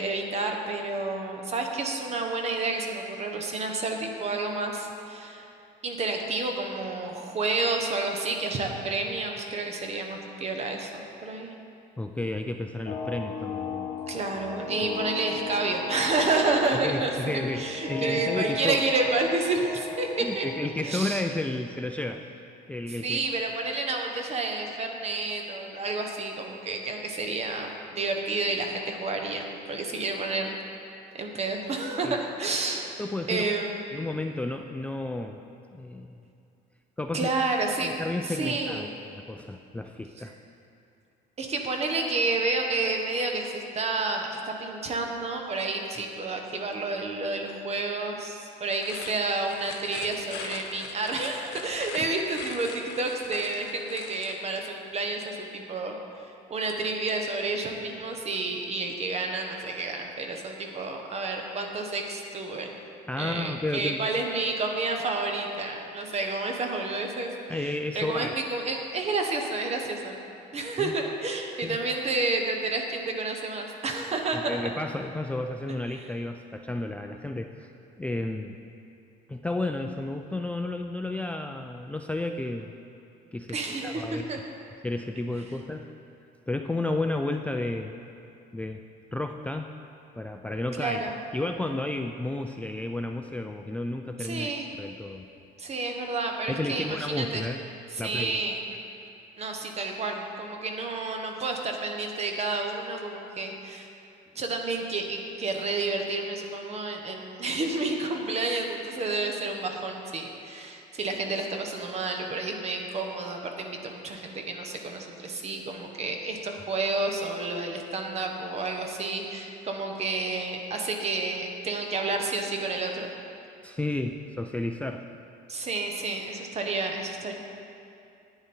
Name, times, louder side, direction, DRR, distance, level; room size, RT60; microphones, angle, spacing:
voice 1, 0.0-5.5 5.8-11.5 14.1-20.4 20.8-21.2 23.0-30.5 31.1-32.9 33.3-33.7 37.1-37.9 38.3-38.9 41.4-56.0 56.5-62.7 63.2-67.3 67.6-70.2 70.5-74.6 75.9-76.0 83.5-84.4 90.8-91.2 94.2-94.7 95.6-97.4 97.9-98.6 99.4-103.9 104.3-123.1 125.5-127.3, right 3 dB, 40° right, 3 dB, 1.3 m, -30 dB
voice 2, 12.0-13.9 16.7-18.8 20.2-22.3 22.7-23.2 32.0-32.2 32.7-33.6 33.9-35.4 35.7-36.2 37.0-37.3 37.8-38.9 39.2-40.3 52.0-52.1 63.1-64.0 67.5-68.4 70.8-70.9 71.6-71.8 74.3-77.7 78.0-78.6 79.3-82.7 83.3-83.6 83.8-84.3 84.8-85.9 86.5-87.9 88.5-88.8 89.1-89.7 90.2-91.0 91.3-94.5 94.8-95.3 96.5-97.6 98.0-98.4 123.6-125.1, left 2 dB, 10° left, 4 dB, 0.4 m, -32 dB
sound 1, 12.9-21.0, left 5 dB, 60° left, 2.0 m, -36 dB
sound 2, 48.6-54.4, left 6 dB, 80° left, 1.0 m, -41 dB
11.0 x 9.5 x 4.4 m, 2.6 s
cardioid pair, 110°, 17 cm